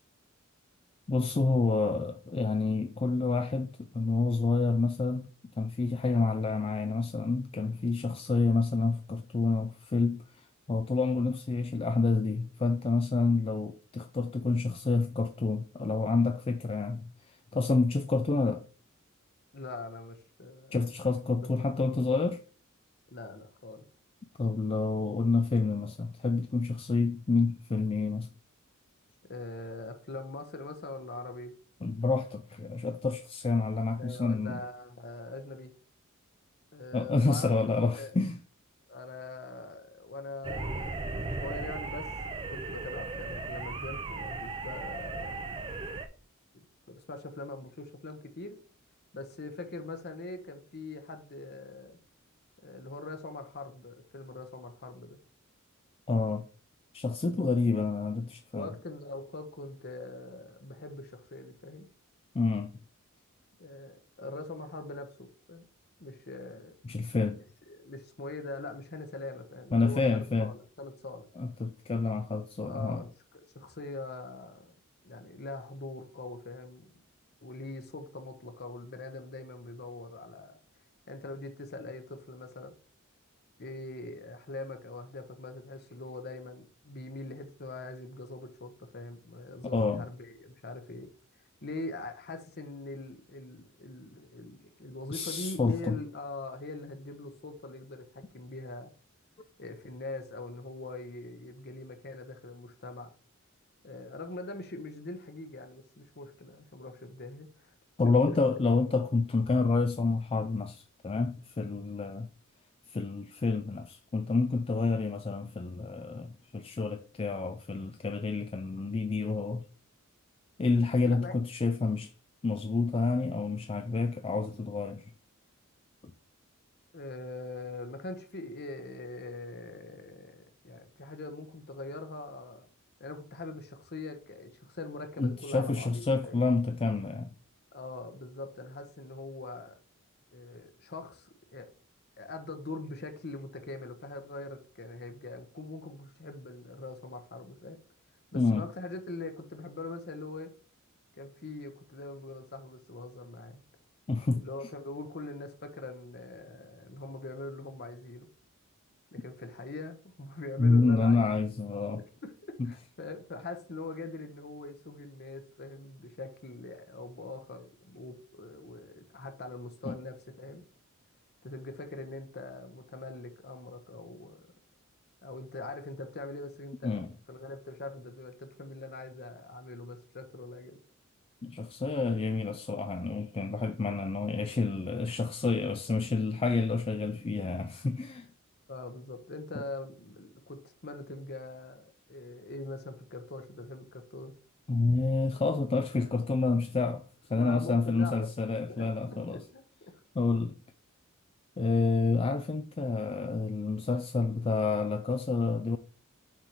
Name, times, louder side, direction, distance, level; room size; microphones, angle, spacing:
voice 1, 1.1-5.3 5.6-18.6 20.7-22.4 24.4-28.3 31.8-34.6 36.9-38.4 56.1-56.4 56.9-58.7 62.3-62.7 66.8-67.4 69.7-70.5 71.4-73.0 89.7-90.1 95.1-96.0 108.0-112.3 112.9-119.6 120.6-122.1 122.4-125.0 135.2-137.3 148.3-148.7 154.1-154.4 160.6-162.0 169.9-170.0 176.8-177.1 181.4-188.3 194.7-197.0 197.3-199.4 200.2-200.6 201.6-205.8, left 3 dB, 25° left, 0.4 m, -28 dB
voice 2, 19.5-20.8 21.8-21.9 23.1-23.9 29.3-31.5 34.0-35.7 36.7-38.2 38.9-45.8 46.5-48.6 49.1-52.0 52.6-55.2 58.5-61.9 63.6-65.7 66.0-66.8 67.4-71.3 72.6-74.8 75.0-76.9 77.4-80.6 81.1-82.7 83.6-91.1 91.6-98.9 99.6-103.1 103.8-107.7 108.0-108.6 111.6-111.8 121.1-121.3 126.9-132.7 133.0-136.4 137.7-139.8 140.3-141.7 142.2-147.8 148.3-150.5 151.1-153.6 154.4-158.3 159.1-161.2 162.2-170.7 171.4-174.5 175.2-180.8 188.7-194.3 197.3-198.3 198.7-200.0, left 2 dB, 50° left, 1.0 m, -42 dB
sound 1, 40.4-46.1, right 3 dB, 25° right, 0.6 m, -37 dB
7.3 x 5.4 x 3.0 m
head